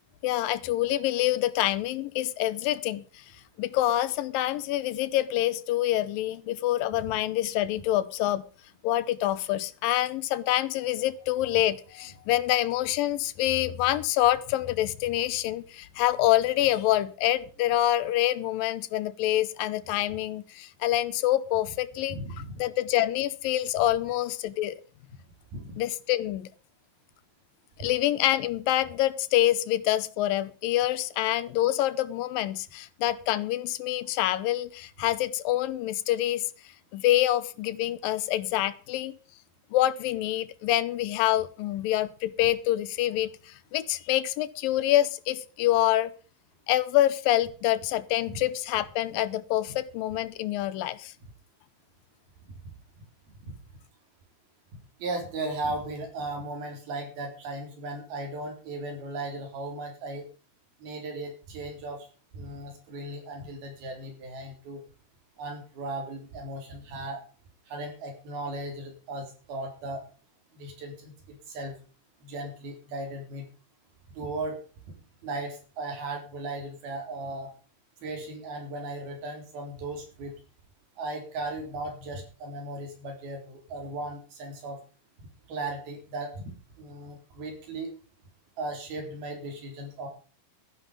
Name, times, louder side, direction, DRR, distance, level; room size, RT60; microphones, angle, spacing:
voice 1, 0.2-3.2 3.6-8.4 8.8-22.2 22.6-24.8 25.8-26.5 27.8-36.4 36.9-39.1 39.7-46.1 46.7-51.1, left 14 dB, 80° left, 15 dB, 2.5 m, -26 dB
voice 2, 22.1-22.6 25.5-25.8 27.8-27.9 48.3-48.4 55.0-60.3 60.8-62.0 62.3-64.8 65.4-67.2 67.7-70.0 70.5-71.7 72.2-73.5 74.2-74.6 75.2-77.5 78.0-80.4 81.0-84.8 85.5-86.5 86.8-87.9 88.6-90.1, right 2 dB, 90° right, 2 dB, 5.6 m, -36 dB
14.0 x 10.5 x 5.3 m, 0.38 s
omnidirectional pair, 4.2 m